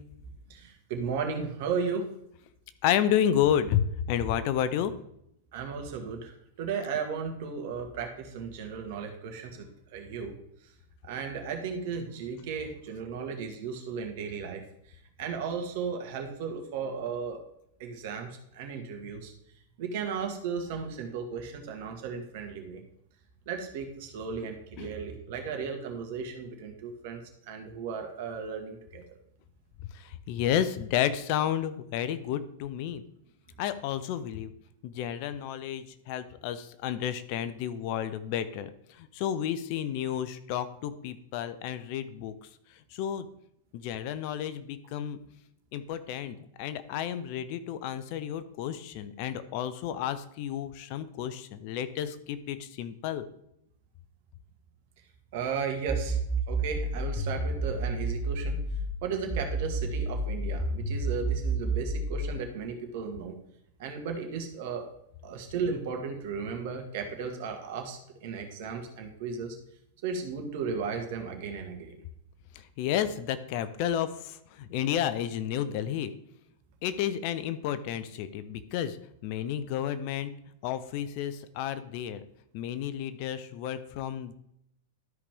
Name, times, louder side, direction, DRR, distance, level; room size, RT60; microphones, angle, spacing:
voice 1, 0.5-2.1 5.5-9.7 9.9-10.3 11.0-14.6 15.2-17.4 17.8-19.3 19.8-22.8 23.5-27.2 27.5-29.2 55.3-56.2 56.5-58.6 59.0-63.3 63.8-64.9 65.2-69.6 70.0-72.0, right 5 dB, 60° right, 4 dB, 1.8 m, -35 dB
voice 2, 2.8-4.9 24.8-24.9 29.9-33.0 33.6-34.5 34.8-42.3 42.9-43.3 43.7-45.2 45.7-53.3 72.5-76.1 76.8-79.0 79.2-80.3 80.6-82.2 82.5-84.3, left 10 dB, 50° left, 13 dB, 0.7 m, -31 dB
sound 1, 55.9-58.9 59.3-62.3, right 3 dB, 15° left, 1.5 m, -30 dB
12.5 x 5.0 x 3.6 m, 0.75 s
hypercardioid pair, 105°, 0 cm